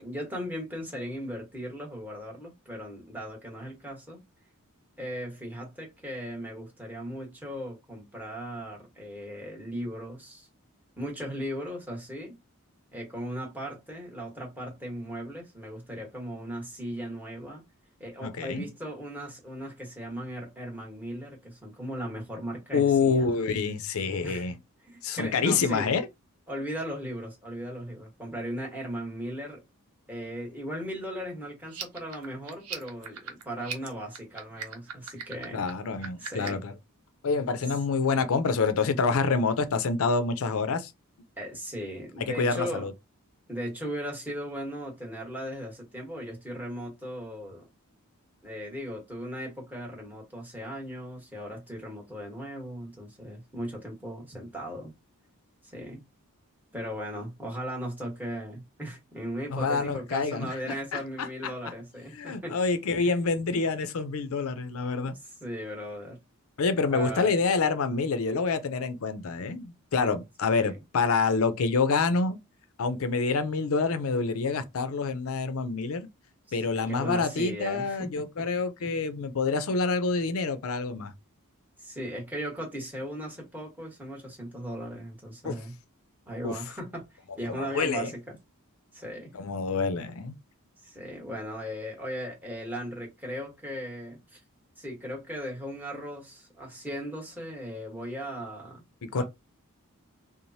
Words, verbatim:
Yo también pensaría en invertirlos o guardarlos, pero dado que no es el caso, eh, fíjate que me gustaría mucho comprar eh, libros, muchos libros así, eh, con una parte, la otra parte en muebles. Me gustaría como una silla nueva. Eh, o- Ok. he visto unas, unas que se llaman Her- Herman Miller, que son como la mejor marca de sillas. Uy, sí. Son Cre- No, carísimas, sí. ¿eh? Olvida los libros, olvida los libros. Compraré una Herman Miller. Eh, igual mil dólares no alcanza para la mejor, pero para una básica al menos. Así que, Claro, claro, sí. claro. Oye, me parece una muy buena compra, sobre todo si trabajas remoto, estás sentado muchas horas, Eh, sí, hay que de cuidar la hecho, salud. de hecho hubiera sido bueno tenerla desde hace tiempo. Yo estoy remoto, eh, digo, tuve una época de remoto hace años y ahora estoy remoto de nuevo, entonces mucho tiempo sentado. Sí. Pero bueno, ojalá nos toque, en un Ojalá nos hipotético caso, caigan. nos dieran esos mil mil dólares, sí. Ay, qué bien vendrían esos mil dólares, la verdad. Sí, brother. Oye, pero me gusta la Ay, idea del Herman Miller, yo lo voy a tener en cuenta, ¿eh? Claro, a ver, sí. para lo que yo gano, aunque me dieran mil dólares, me dolería gastarlos en una Herman Miller, pero la Es más una silla. baratita, yo creo que me podría sobrar algo de dinero para algo más. Sí, es que yo coticé una hace poco y son ochocientos dólares, entonces Uf, ahí va. uf, Y es una como bien duele, básica. Sí, como duele, ¿eh? sí. Bueno, eh, oye, eh, Landry, creo que, sí, creo que dejé un arroz haciéndose. eh, voy a, Y con,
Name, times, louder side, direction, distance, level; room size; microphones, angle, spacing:
voice 1, 0.0-4.2 5.0-10.5 11.0-12.4 12.9-17.6 18.0-23.3 24.2-24.5 24.8-25.9 26.5-29.6 30.1-35.6 36.2-36.6 37.6-37.7 41.4-42.9 43.5-47.7 48.4-54.9 55.7-56.0 56.7-62.6 63.0-63.4 65.0-66.2 66.9-67.6 70.6-70.8 76.5-78.3 78.8-79.1 81.8-85.7 86.3-87.0 87.4-88.3 88.9-89.3 90.8-94.4 94.8-98.8 99.1-99.2, equal, 10° right, 1.0 m, -37 dB
voice 2, 18.2-18.7 22.7-24.6 25.0-26.1 35.5-36.7 37.2-40.9 42.2-42.9 59.5-61.5 62.1-65.1 66.6-72.4 72.8-76.1 76.5-81.1 85.4-85.5 86.4-86.5 87.6-88.1 89.3-90.3 99.0-99.2, left 4 dB, 70° left, 0.5 m, -27 dB
sound 1, 31.6-36.7, right 7 dB, 85° right, 0.7 m, -40 dB
3.1 x 2.0 x 2.7 m
head